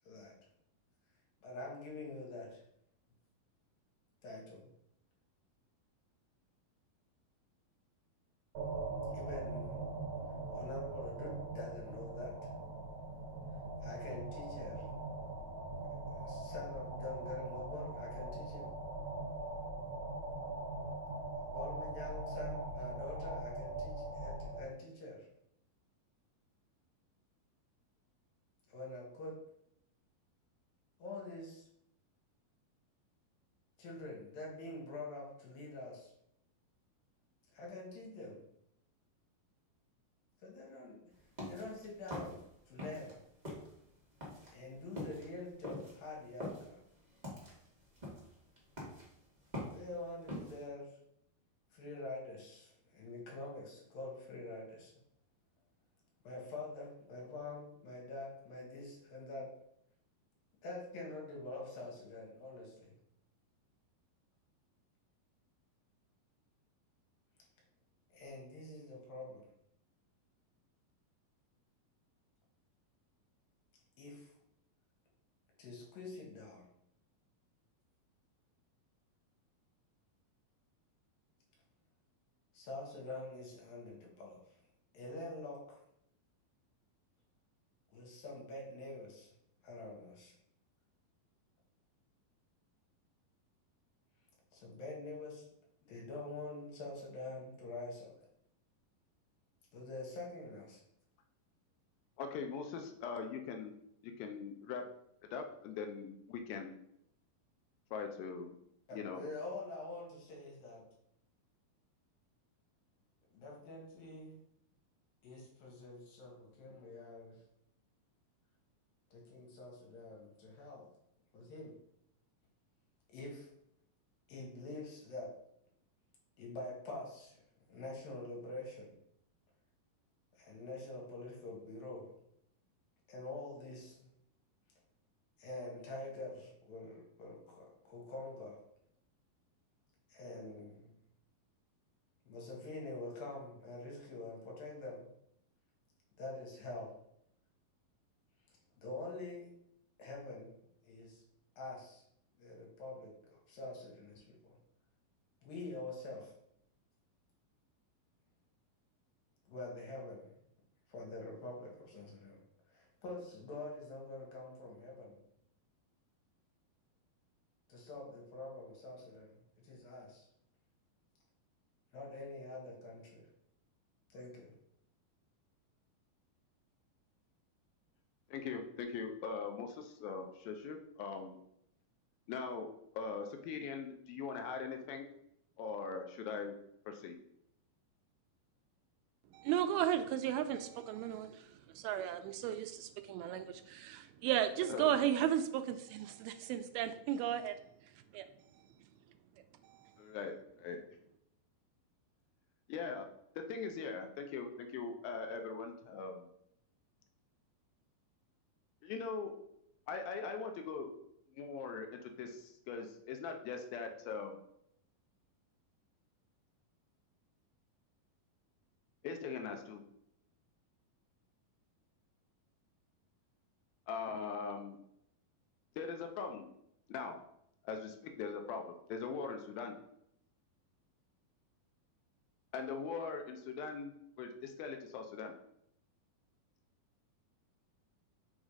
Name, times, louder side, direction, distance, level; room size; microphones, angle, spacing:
voice 1, 1.4-2.6 4.2-4.7 9.1-9.8 10.5-12.5 13.8-15.0 16.1-18.7 21.5-25.3 28.7-29.4 31.0-31.7 33.8-36.1 37.5-38.4 40.4-41.1 41.5-42.4 42.7-43.2 44.5-46.8 49.7-50.9 51.7-54.9 56.2-59.5 60.6-62.9 68.1-69.4 74.0-74.3 75.6-76.7 82.5-84.4 84.9-85.8 87.9-89.3 89.6-90.3 94.5-95.4 95.9-98.1 99.7-100.8 108.9-110.8 113.3-114.4 115.2-117.4 119.1-120.9 121.3-121.8 123.1-123.5 124.3-125.3 126.4-127.4 127.7-129.0 130.4-132.1 133.1-134.1 135.4-138.6 140.1-140.9 142.3-145.1 146.2-146.9 148.8-149.5 150.0-150.5 150.8-151.2 151.6-152.0 152.4-154.6 155.4-156.3 159.4-160.3 160.9-162.4 162.7-165.2 167.7-169.3 169.6-170.3 171.9-173.3 174.1-174.5, left 2 dB, 70° left, 3.2 m, -46 dB
sound 1, 8.6-24.6, right 2 dB, 70° right, 2.6 m, -42 dB
sound 2, 41.1-43.1 43.4-50.6, left 1 dB, 50° right, 0.5 m, -45 dB
voice 2, 102.2-103.8 104.0-104.8 105.3-106.8 107.9-108.6 108.9-109.2 178.3-181.4 182.3-182.7 182.9-185.1 185.6-186.6 186.9-187.2 194.7-194.8 200.0-200.8 202.7-203.1 203.4-206.3 208.8-209.3 209.9-210.9 211.3-214.4 219.0-219.8 223.9-224.8 225.8-226.5 226.9-227.2 227.6-229.8 232.5-233.9 234.2-235.3, left 5 dB, 85° left, 2.5 m, -41 dB
voice 3, 189.3-191.5 191.8-197.6 198.1-198.3, right 11 dB, 90° right, 2.5 m, -34 dB
6.3 x 3.8 x 4.8 m
omnidirectional pair, 4.3 m